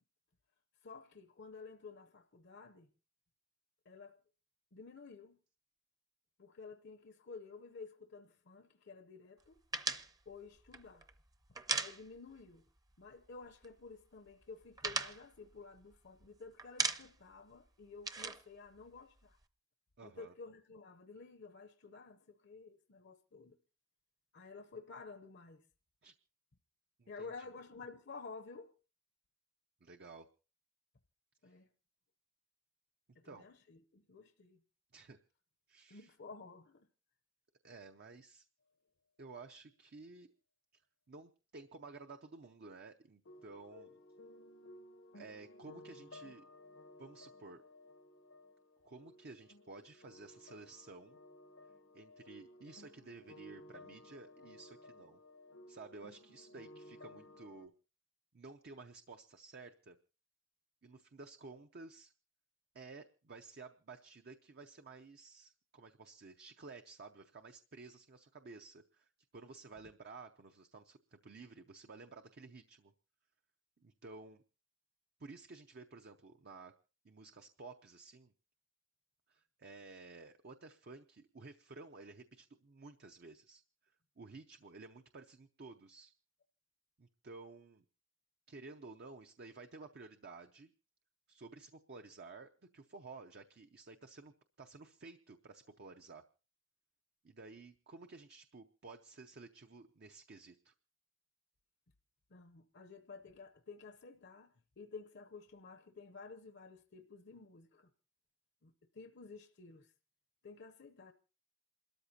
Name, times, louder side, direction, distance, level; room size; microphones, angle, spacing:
voice 1, 0.8-2.9 3.9-4.2 4.7-5.4 6.4-9.6 10.3-11.1 11.7-12.6 13.0-19.4 20.0-23.6 24.3-25.7 27.1-28.7 31.4-31.7 33.1-34.6 35.9-36.9 102.3-107.9 108.6-109.9 110.4-111.1, left 4 dB, 60° left, 0.8 m, -52 dB
sound 1, 9.7-12.5 12.8-13.0 13.3-13.9 14.3-16.3 16.6-17.3 17.6-19.4, right 3 dB, 20° right, 0.7 m, -39 dB
voice 2, 20.0-20.3 26.0-26.1 27.0-27.3 29.8-30.3 33.2-33.5 34.9-35.2 35.7-36.1 37.6-38.5 39.2-40.3 41.1-44.0 45.1-46.5 47.0-47.6 48.8-51.2 51.9-55.2 55.7-57.7 58.3-60.0 60.8-62.1 62.7-72.9 73.8-74.4 75.2-76.7 77.0-78.3 79.3-86.1 87.0-87.8 88.5-90.7 91.3-96.2 97.2-100.7, right 3 dB, 55° right, 0.7 m, -53 dB
sound 2, 43.2-57.7, left 1 dB, 80° left, 1.0 m, -57 dB
28.0 x 13.5 x 2.8 m
head